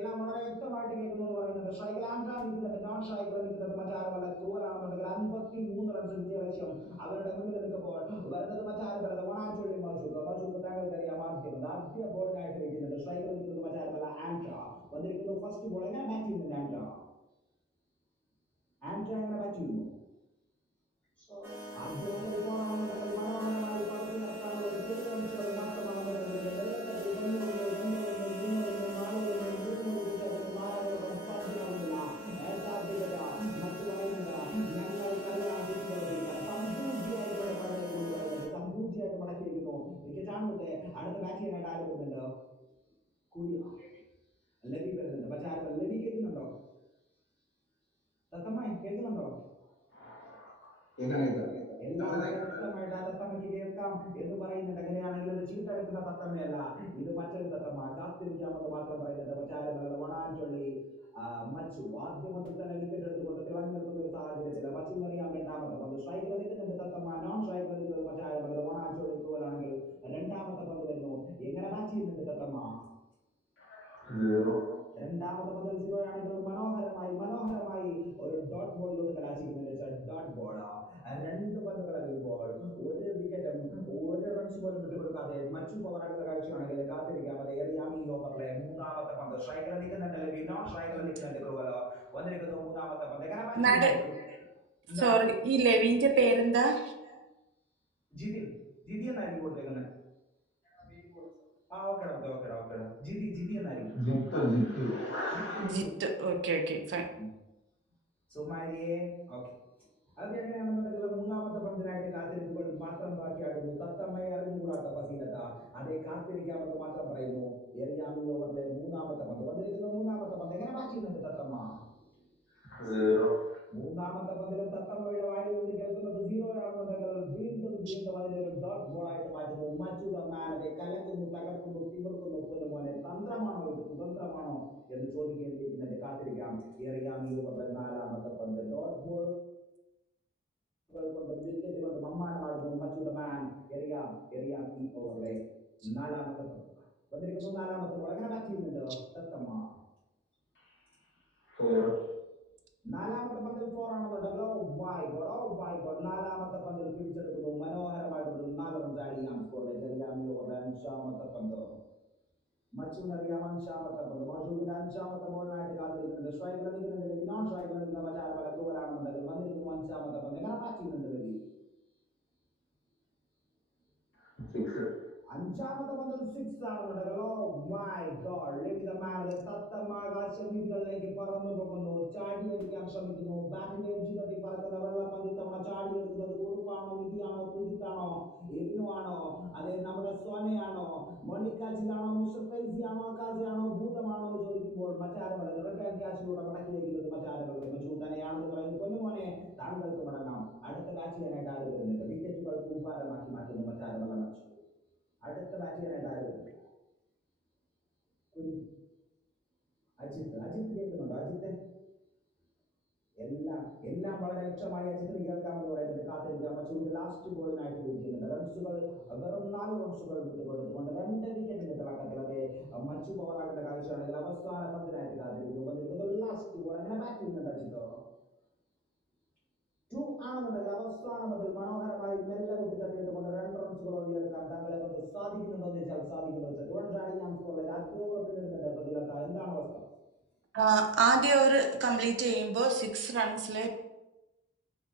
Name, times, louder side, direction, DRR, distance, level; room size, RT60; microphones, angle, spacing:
voice 1, 0.0-17.0 18.8-19.9 21.3-42.3 43.3-43.6 44.6-46.5 48.3-49.3 51.2-60.8 61.1-72.9 74.5-94.4 94.9-95.2 95.5-95.6 96.1-96.2 96.6-97.2 98.1-98.6 98.8-99.8 100.9-101.2 101.7-103.9 105.3-106.0 107.2-107.3 108.3-109.5 110.2-122.0 123.7-134.6 134.9-139.3 140.9-145.4 145.8-146.6 147.1-149.7 152.8-161.7 162.7-171.4 175.3-204.6 205.2-206.6 208.3-208.7 210.0-211.6 213.1-228.0 229.9-239.8, equal, 10° left, -12 dB, 1.4 m, -37 dB
sound 1, 21.4-38.5, right 1 dB, 15° right, 0.4 m, -42 dB
voice 2, 49.9-51.5 52.0-52.6 73.7-74.6 103.9-105.7 122.7-123.4 151.5-151.9 174.5-174.8, left 1 dB, 70° left, -4 dB, 0.9 m, -31 dB
voice 3, 93.6-93.9 95.0-96.8 105.6-107.1 240.5-243.7, right 4 dB, 80° right, 4 dB, 0.3 m, -26 dB
2.6 x 2.2 x 2.6 m, 0.97 s
head